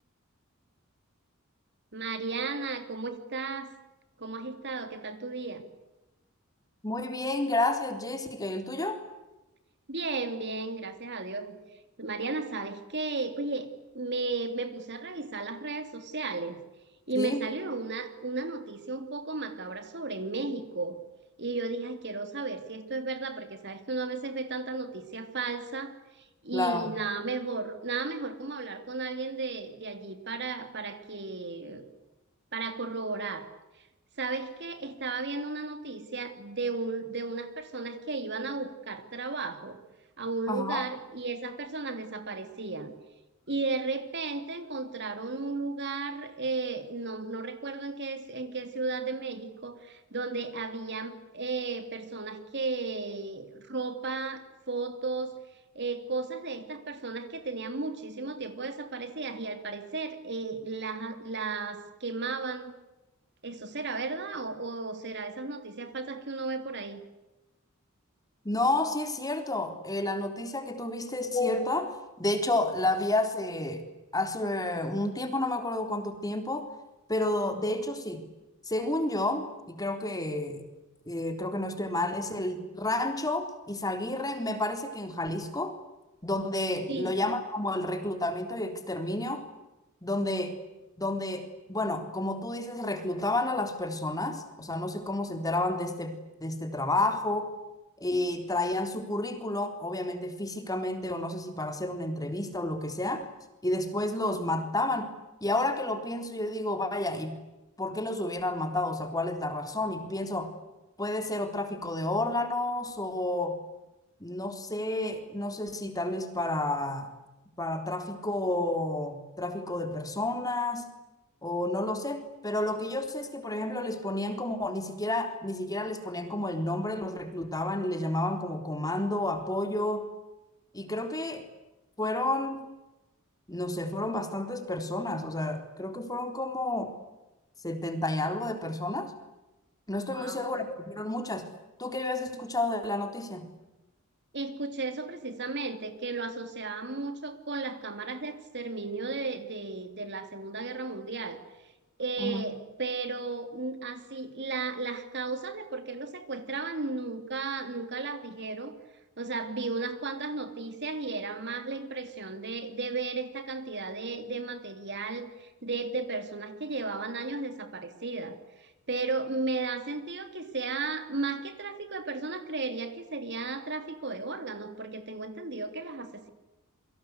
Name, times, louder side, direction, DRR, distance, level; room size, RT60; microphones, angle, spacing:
voice 1, 1.9-3.7 4.2-5.6 9.9-11.6 12.0-13.7 13.9-16.6 17.1-21.0 21.4-31.8 32.5-33.5 34.2-39.8 40.2-42.9 43.5-55.4 55.7-62.7 63.4-67.0 86.9-87.2 140.0-140.6 144.3-151.4 152.0-158.7 159.2-176.3, right 3 dB, 55° right, 9 dB, 3.3 m, -34 dB
voice 2, 6.8-9.0 17.2-17.4 26.5-26.9 40.5-40.9 68.4-73.9 74.1-76.7 77.1-78.2 78.7-80.7 81.1-85.8 86.2-89.4 90.0-90.6 91.0-96.2 96.4-97.5 98.0-103.3 103.6-105.1 105.4-107.3 107.8-110.5 111.0-113.6 114.2-117.1 117.6-120.9 121.4-130.0 130.7-131.5 132.0-132.7 133.5-137.0 137.6-139.1 139.9-141.5 141.8-143.5 152.2-152.4, left 2 dB, 15° left, 7 dB, 3.7 m, -30 dB
29.5 x 24.0 x 8.2 m, 1.0 s
head